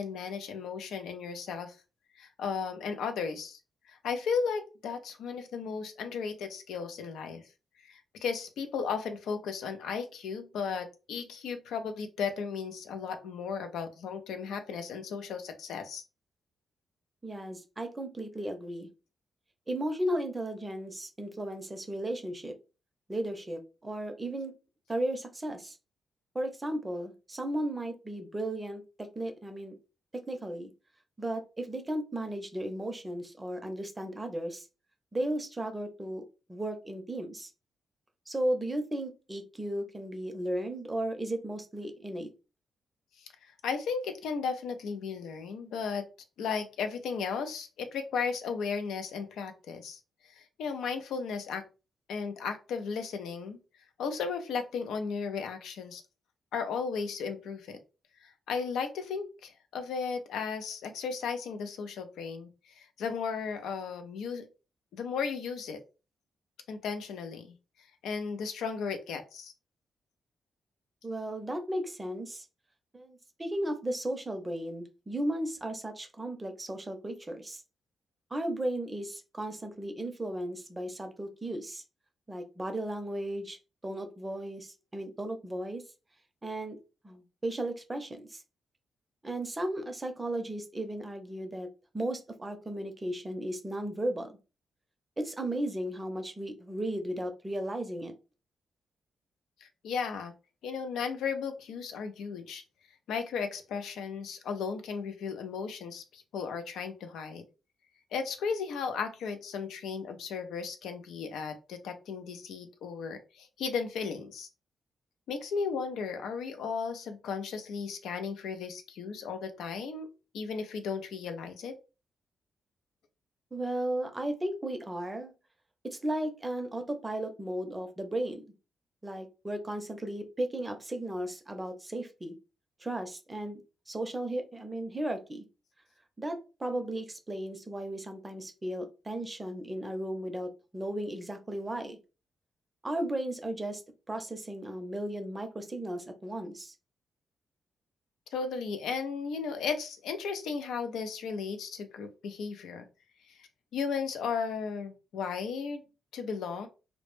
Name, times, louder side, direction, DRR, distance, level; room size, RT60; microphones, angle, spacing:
voice 1, 0.0-1.8 2.2-3.6 3.9-7.4 7.8-16.0 43.2-46.1 46.4-50.0 50.2-51.6 52.1-53.6 54.0-56.0 56.5-57.8 58.2-64.5 64.9-65.8 66.7-67.5 68.0-69.5 99.6-100.3 100.6-102.6 103.1-107.4 108.1-114.5 115.3-120.1 120.3-121.8 148.3-152.9 153.3-155.8 156.1-156.7, left 5 dB, 90° left, 7 dB, 0.4 m, -35 dB
voice 2, 17.2-18.9 19.7-22.5 23.1-24.5 24.9-25.8 26.3-28.8 29.2-29.8 30.1-30.7 31.2-34.7 35.1-36.2 36.5-37.5 38.3-42.3 71.0-72.4 72.9-77.6 78.3-81.8 82.3-83.6 83.8-85.8 86.4-86.7 87.0-88.4 89.2-91.7 91.9-94.3 95.2-98.1 123.5-125.3 125.8-128.4 129.0-132.4 132.8-133.6 133.9-135.5 136.2-142.0 142.8-143.8 144.1-146.7, right 1 dB, 20° right, 6 dB, 0.5 m, -35 dB
2.0 x 2.0 x 3.0 m, 0.31 s
cardioid pair, 95°, 0 cm